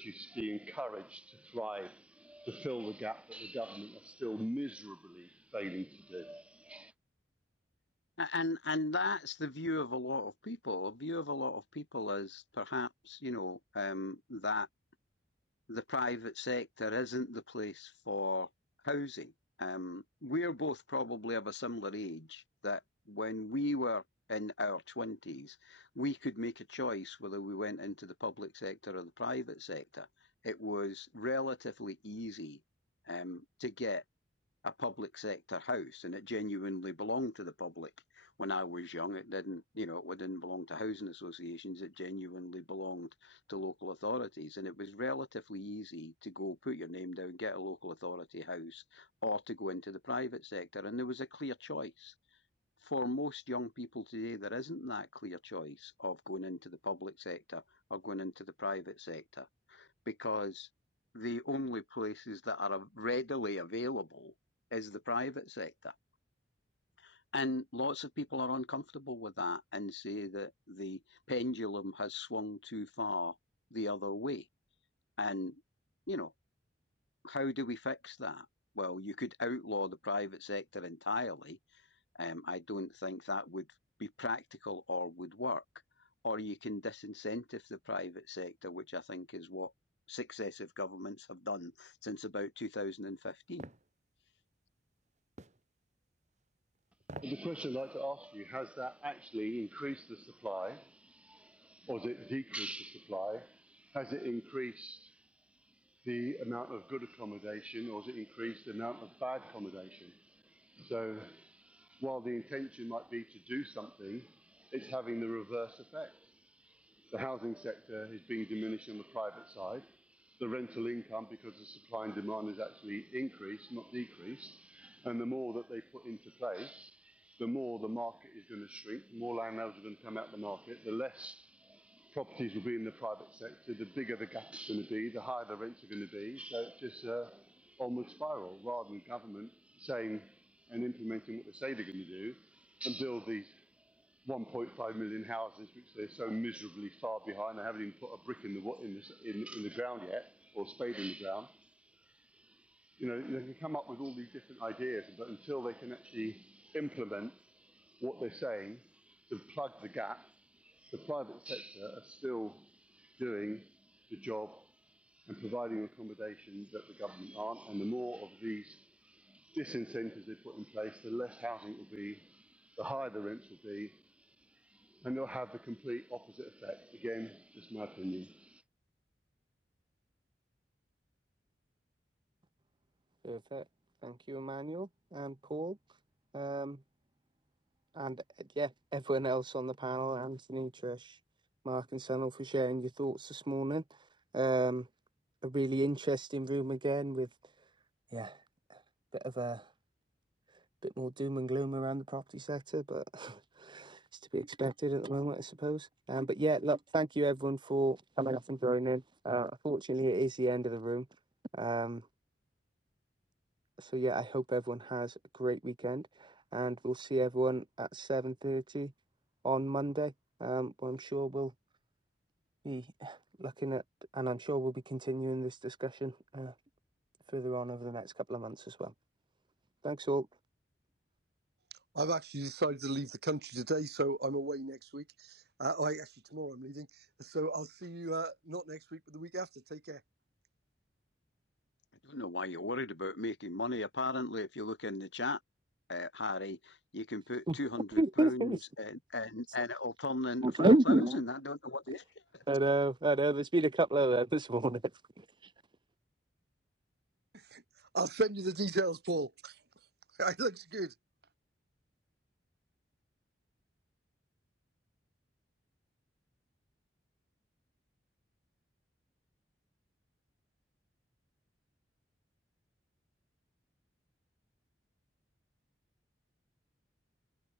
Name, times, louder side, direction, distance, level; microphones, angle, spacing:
voice 1, 0.0-6.9 97.2-105.1 106.0-120.0 120.4-143.7 144.2-151.7 152.3-152.6 153.0-163.8 164.1-164.7 165.2-174.0 174.7-178.6, equal, 5° right, 3.8 m, -41 dB
voice 2, 8.2-14.7 15.7-18.5 18.8-19.3 19.6-22.8 23.1-24.0 24.3-30.1 30.4-32.6 33.1-34.0 34.6-37.9 38.2-52.1 52.8-57.6 57.9-60.7 61.1-64.3 64.7-65.9 67.0-71.0 71.3-73.3 73.7-74.4 75.2-75.6 76.1-76.3 77.2-78.5 78.8-81.6 82.1-83.7 84.0-85.6 86.2-89.7 90.1-93.6 242.0-245.4 245.9-252.0 252.3-252.4, left 2 dB, 85° left, 4.1 m, -37 dB
sound 1, 93.6-93.8 95.4-95.6 97.0-97.4 97.8-97.9, right 2 dB, 40° right, 4.1 m, -47 dB
voice 3, 183.2-183.6 184.0-185.8 186.3-186.8 187.9-188.2 188.6-191.2 191.6-193.8 194.3-194.9 195.4-197.3 198.1-198.4 198.7-198.8 199.1-199.7 200.8-204.0 204.3-211.0 211.5-212.0 213.8-218.9 219.4-220.1 220.4-221.5 222.6-223.8 224.1-226.5 227.3-228.9 229.8-230.3 247.5-247.6 248.0-248.6 250.4-251.2 252.5-254.8, right 2 dB, 25° right, 0.9 m, -33 dB
voice 4, 231.9-240.0 257.3-257.6 257.9-259.6 260.2-260.9, right 2 dB, 65° right, 3.2 m, -35 dB
head